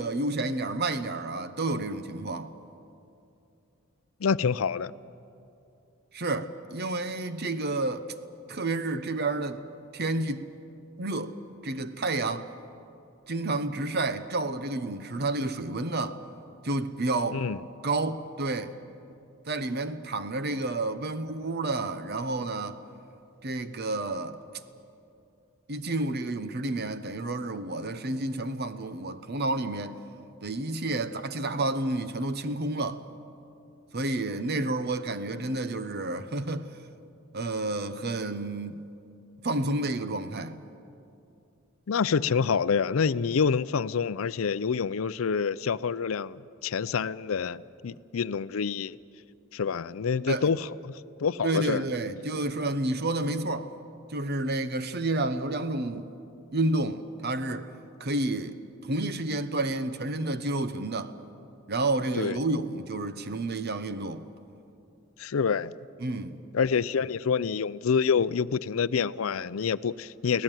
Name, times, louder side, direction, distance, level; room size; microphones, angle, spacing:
voice 1, 0.0-2.5 6.1-8.1 8.5-9.6 9.9-10.4 11.0-11.4 11.6-12.5 13.3-16.2 16.6-17.5 17.8-18.7 19.5-22.8 23.4-24.4 25.7-30.0 30.4-33.0 33.9-36.7 37.3-38.8 39.4-40.6 50.3-50.5 51.4-53.7 54.1-56.1 56.5-57.7 58.0-58.5 58.8-61.1 61.7-64.3 66.0-66.4, right 2 dB, 50° right, 0.9 m, -30 dB
voice 2, 4.2-4.9 17.3-17.6 41.9-49.0 49.5-50.9 51.2-51.8 62.2-62.4 65.2-65.7 66.5-70.4, left 6 dB, 75° left, 0.5 m, -27 dB
24.5 x 17.0 x 9.1 m
head